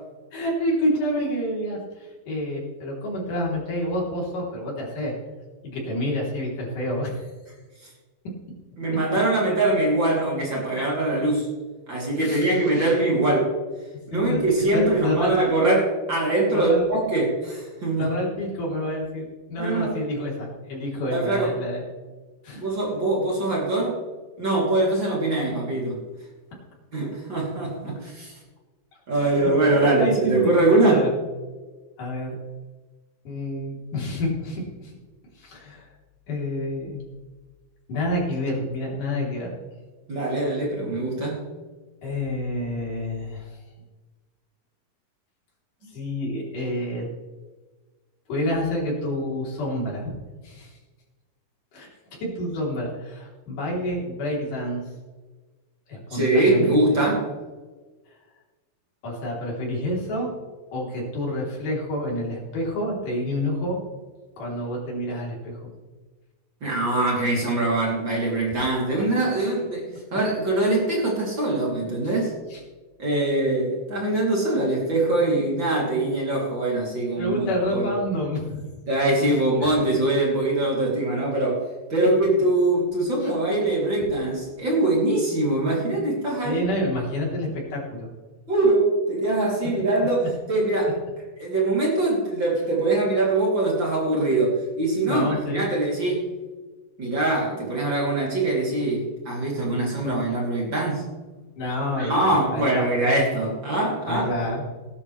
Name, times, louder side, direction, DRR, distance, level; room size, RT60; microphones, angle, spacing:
voice 1, 0.3-5.1 5.6-7.3 10.8-10.9 12.2-12.9 14.1-15.4 16.5-16.9 18.0-21.8 22.4-22.6 29.1-31.1 32.0-32.3 33.2-34.9 35.4-35.9 36.3-37.0 37.9-39.6 42.0-43.6 45.9-47.1 48.3-50.1 50.4-50.8 51.7-51.9 52.2-54.8 55.9-57.0 59.0-60.3 60.7-63.8 64.4-65.7 72.0-72.1 72.5-72.6 77.2-78.6 79.1-79.8 82.0-82.1 83.2-83.3 86.4-88.1 95.1-95.6 100.0-100.1 101.6-102.9 104.1-104.6, left 1 dB, 70° left, -3 dB, 5.0 m, -28 dB
voice 2, 8.8-11.5 11.9-13.5 14.1-18.1 19.6-20.0 21.1-21.6 22.5-24.0 24.4-26.0 26.9-28.3 29.1-31.1 40.1-41.5 56.1-57.3 66.6-72.3 73.0-77.9 78.9-81.7 81.9-86.6 88.5-91.0 91.4-96.3 97.0-101.1 102.0-104.2, right 2 dB, 35° right, -3 dB, 3.5 m, -23 dB
18.5 x 11.0 x 3.3 m, 1.3 s
omnidirectional pair, 3.8 m